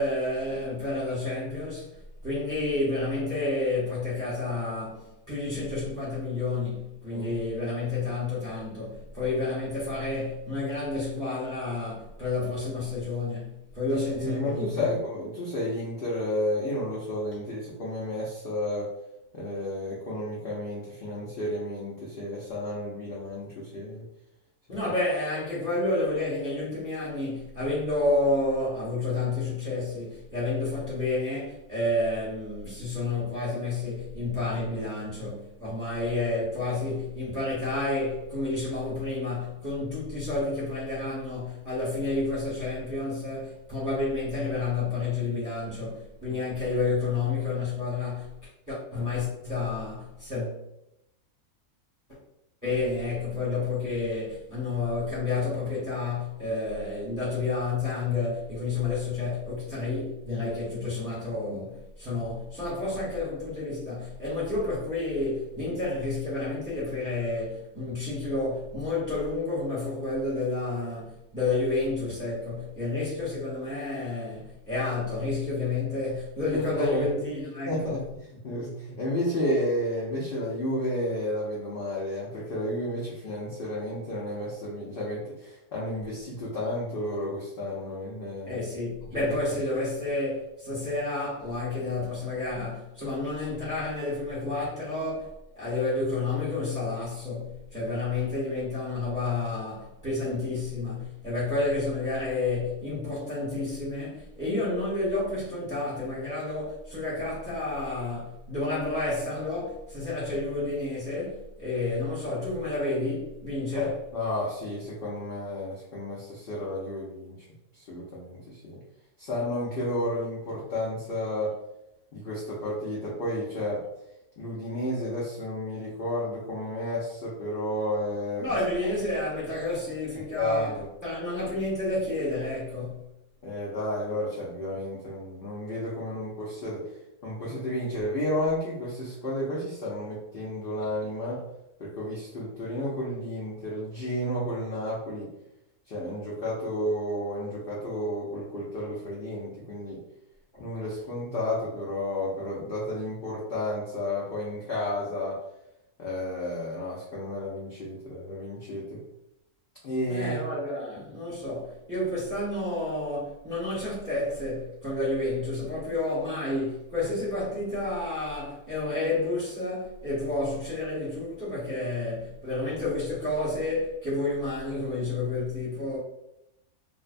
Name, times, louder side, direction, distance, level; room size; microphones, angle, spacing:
voice 1, 0.0-14.9 24.7-48.3 48.7-50.6 52.6-77.9 88.5-113.9 128.4-133.0 150.5-150.6 160.1-176.0, left 2 dB, 15° right, 0.8 m, -30 dB
voice 2, 13.9-18.9 19.3-24.0 46.2-46.4 76.5-77.1 77.7-78.0 78.4-88.6 89.1-89.3 97.8-97.9 113.7-117.4 117.7-118.8 119.2-121.5 122.1-123.8 124.4-128.5 130.4-130.9 133.4-136.8 137.2-141.4 141.8-145.3 145.9-150.0 150.6-155.4 156.0-159.0 159.8-160.4, left 1 dB, 70° left, 0.5 m, -32 dB
2.5 x 2.1 x 2.4 m
omnidirectional pair, 1.6 m